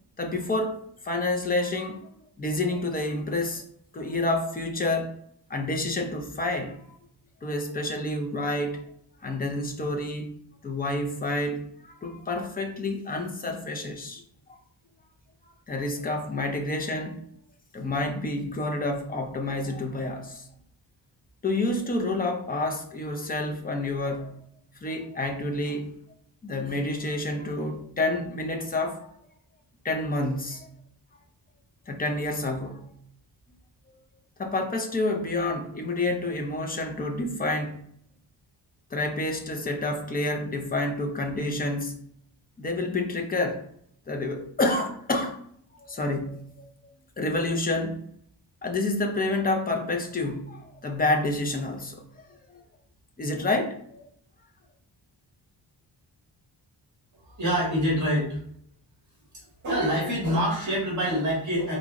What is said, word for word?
The before finalizing, designing to the impress to era future and decision to file to especially write and then story to Wi-Fi to perfectly unsurfaces. The risk of mitigation that might be ignored of optimized to bias. To use to rule up, ask yourself and your free actively the meditation to ten minutes of ten months, the ten years ago. The purpose to beyond immediate to emotion to define therapist set of clear defined to conditions. They will be trigger the re- sorry revolution. And this is the prevent of perspective, the bad decision also. Is it right? Yeah, is it right? Yeah, life is not shaped by lucky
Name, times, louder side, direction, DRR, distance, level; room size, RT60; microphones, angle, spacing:
voice 1, 0.2-0.8 1.0-2.0 2.4-3.6 3.9-5.1 5.5-6.8 7.4-8.8 9.2-10.4 10.6-14.2 15.7-17.2 17.7-20.4 21.4-24.4 24.8-25.9 26.4-29.1 29.8-30.7 31.9-32.9 34.4-37.8 38.9-41.9 42.6-43.6 44.1-45.4 45.8-46.6 47.2-48.1 48.6-52.0 52.5-52.6 53.2-54.1, left 2 dB, 20° left, 3 dB, 0.7 m, -29 dB
voice 2, 57.3-58.4 59.3-61.8, equal, 40° right, -6 dB, 1.8 m, -26 dB
3.9 x 3.7 x 3.0 m, 0.67 s
wide cardioid pair, 140°, 42 cm